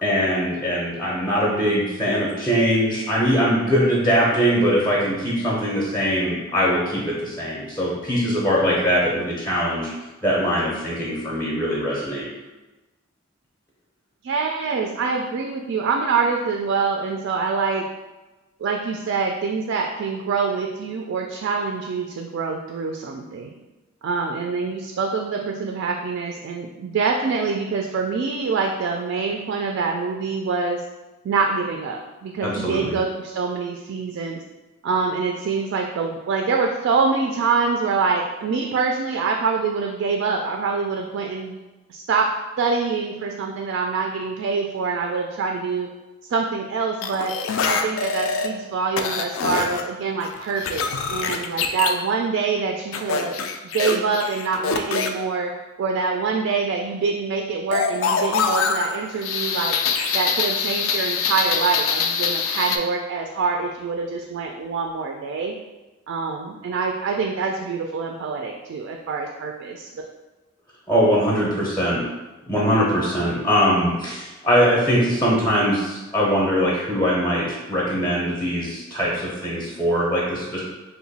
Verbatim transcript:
and and I'm not a big fan of change. I'm e I'm good at adapting, but if I can keep something the same, I will keep it the same. So pieces of art like that that really challenge that line of thinking for me really resonate. Yes, I agree with you. I'm an artist as well, and so I like like you said, things that can grow with you or challenge you to grow through something. Um, and then you spoke of the pursuit of happiness, and definitely because for me, like the main point of that movie was not giving up because he did Absolutely. go through so many seasons. Um, and it seems like the like there were so many times where like me personally, I probably would have gave up. I probably would have went and stopped studying for something that I'm not getting paid for, and I would have tried to do something else. But I think that that speaks volumes as far as again like purpose and like that one day that you could have gave up and not went anymore, or that one day that you didn't make it work and you didn't go to that interview, like that could have changed your entire life. Like you wouldn't have had to work as hard if you would have just went one more day. Um, and I, I think that's beautiful and poetic too, as far as purpose. Oh, one hundred percent. one hundred percent. Um, I, I think sometimes I wonder like who I might recommend these types of things for, like the specific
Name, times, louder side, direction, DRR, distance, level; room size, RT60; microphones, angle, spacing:
voice 1, 0.0-9.9 10.2-12.3 32.4-33.0 70.9-72.1 72.5-80.6, equal, 10° left, -5 dB, 0.5 m, -21 dB
voice 2, 14.2-17.8 18.6-23.5 24.0-30.8 31.2-34.4 34.8-41.5 41.9-42.3 42.6-45.9 46.2-47.3 47.7-53.4 53.7-55.5 55.8-59.7 60.1-65.5 66.1-70.0, right 4 dB, 65° right, 2 dB, 0.3 m, -25 dB
sound 1, 47.0-48.5 49.0-49.8 50.2-51.9 52.9-55.1 57.7-62.8, left 5 dB, 75° left, 0.3 m, -24 dB
2.9 x 2.2 x 4.0 m, 1.1 s
head